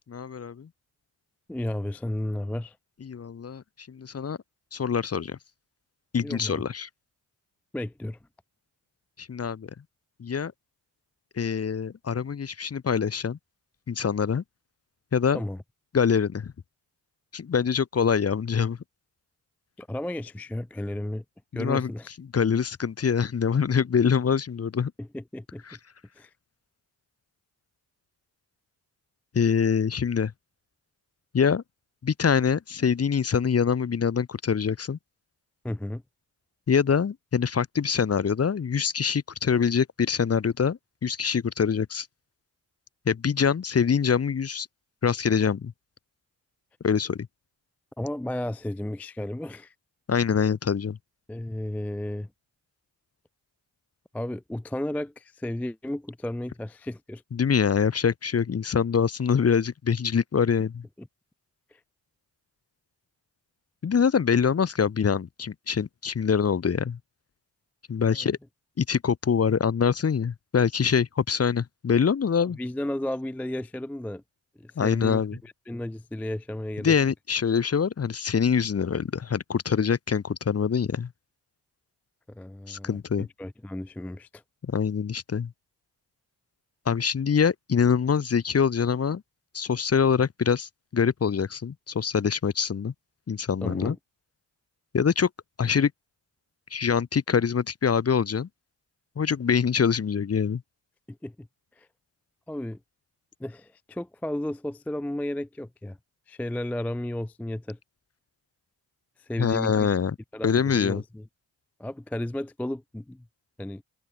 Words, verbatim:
Ne haber abi? İyi abi senden ne haber? İyi valla. Şimdi sana sorular soracağım. İlginç Yolla. sorular. Bekliyorum. Şimdi abi ya eee arama geçmişini paylaşacaksın insanlara ya da Tamam. galerini. Bence çok kolay ya bunun cevabı. Arama geçmiş ya. Galerimi Değil mi abi? görmesinler. Galeri sıkıntı ya. Ne var ne yok belli olmaz şimdi orada. Eee, şimdi ya bir tane sevdiğin insanı yana mı binadan kurtaracaksın Hı hı. ya da yani farklı bir senaryoda yüz kişiyi kurtarabilecek bir senaryoda yüz kişiyi kurtaracaksın. Ya bir can, sevdiğin can mı yüz rastgele can mı? Öyle sorayım. Ama bayağı sevdiğim bir kişi galiba. Aynen aynen tabii canım. Ee, abi utanarak sevdiğimi kurtarmayı tercih ediyorum. Değil mi ya? Yapacak bir şey yok. İnsan doğasında birazcık bencillik var yani. Bir de zaten belli olmaz ki abi binanın kim, şey, kimlerin olduğu ya. Şimdi belki Yani iti kopuğu var anlarsın ya. Belki şey hapishane. Belli olmaz abi. vicdan azabıyla yaşarım da Aynen sevdiğim abi. kişi birbirinin acısıyla yaşamaya Bir de gerek yok. yani şöyle bir şey var. Hani senin yüzünden öldü. Hani kurtaracakken kurtarmadın ya. Ha, bak Sıkıntı. hiç bu açıdan düşünmemiştim. Aynen işte. Abi şimdi ya inanılmaz zeki olacaksın ama sosyal olarak biraz garip olacaksın. Sosyalleşme açısından insanlarla. Tamam. Ya da çok aşırı janti, karizmatik bir abi olacaksın. Ama çok beynin çalışmayacak yani. Abi eh, çok fazla sosyal olmama gerek yok ya. Şeylerle aram iyi olsun yeter. Sevdiğim iki üç Ha, kişiyle aram öyle mi çok iyi diyorsun? olsun. Abi karizmatik olup hani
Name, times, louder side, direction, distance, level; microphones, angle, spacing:
voice 1, 0.1-0.7 3.0-4.4 4.7-5.4 6.1-6.9 9.2-9.7 10.2-10.5 11.4-13.4 13.9-14.4 15.1-15.4 15.9-16.5 17.3-18.8 21.5-21.9 22.3-24.9 29.3-30.3 31.3-31.6 32.0-35.0 36.7-42.1 43.1-44.7 45.0-45.7 46.8-47.2 50.1-51.0 57.3-60.8 63.8-67.0 67.9-68.4 68.8-72.6 74.8-75.4 76.8-81.1 82.7-83.3 84.6-85.5 86.9-89.2 89.5-92.9 93.3-94.0 94.9-95.3 95.6-95.9 96.7-98.5 99.2-100.6 109.4-110.1 110.4-111.0, left 6 dB, 35° left, 0.7 m, -24 dB
voice 2, 1.5-2.8 6.2-6.6 7.7-8.2 15.3-15.6 19.8-21.2 21.5-22.1 25.0-25.8 26.2-26.3 35.6-36.0 48.0-49.7 51.3-52.3 54.1-57.2 61.0-61.1 61.7-61.8 68.0-68.3 70.8-70.9 72.4-74.2 74.6-77.0 82.3-84.4 93.6-94.0 101.1-101.5 101.8-101.9 102.5-102.8 103.4-106.0 106.3-107.8 109.2-109.9 110.3-111.3 111.8-113.3 113.6-113.8, left 1 dB, 5° left, 0.3 m, -33 dB
supercardioid pair, 40°, 46 cm